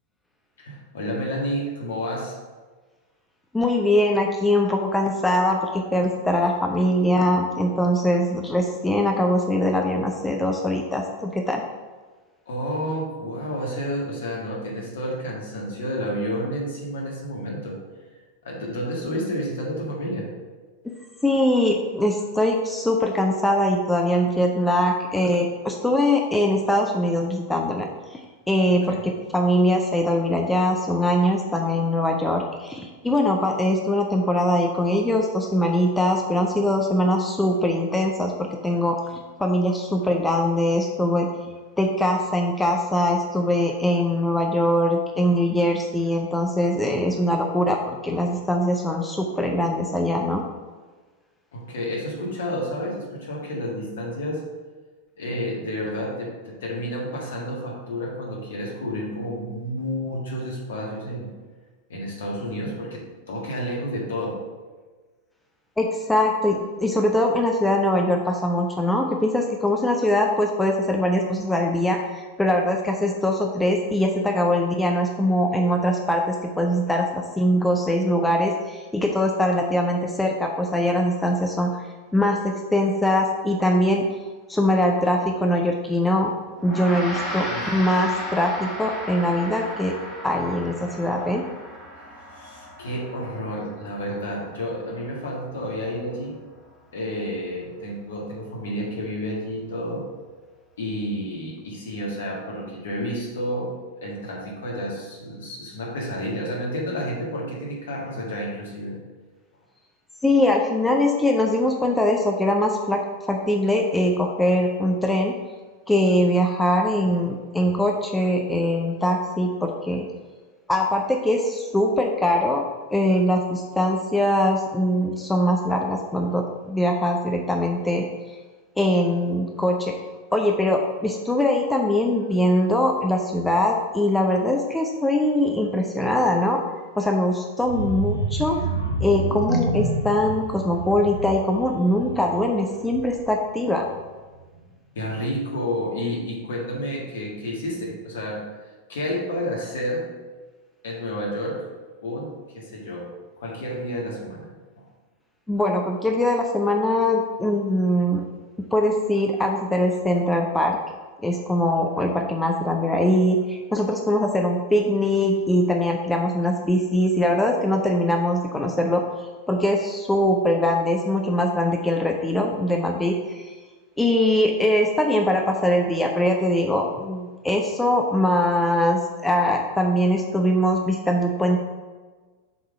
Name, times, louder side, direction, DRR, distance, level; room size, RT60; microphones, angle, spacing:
voice 1, 0.6-2.4 12.5-17.8 18.4-20.3 28.9-29.0 51.5-54.4 55.2-61.3 61.9-64.4 87.4-87.7 92.3-96.4 96.9-100.1 100.8-103.7 104.0-109.0 145.0-150.1 150.8-151.7 152.0-153.1 153.4-154.5 154.8-154.9, equal, 60° left, -2 dB, 1.7 m, -30 dB
voice 2, 3.5-11.6 20.8-20.9 21.2-27.9 28.5-29.0 29.3-39.0 39.4-41.3 41.8-50.4 65.8-81.7 82.1-84.1 84.5-86.3 86.6-90.0 90.2-91.4 110.2-115.3 115.9-120.1 120.7-122.7 122.9-128.1 128.8-130.0 130.3-136.6 137.0-138.6 139.0-143.8 155.5-158.2 158.7-160.8 161.2-169.0 169.5-173.6 174.0-181.6, left 1 dB, 5° left, 1 dB, 0.6 m, -22 dB
Gong, 86.6-96.1, equal, 30° left, 1.7 m, -35 dB
sound 1, 137.6-143.4 143.8-144.0 144.3-144.4, right 2 dB, 85° right, 0.9 m, -28 dB
7.0 x 3.7 x 4.9 m, 1.3 s
figure-of-eight pair, 90°, 0 cm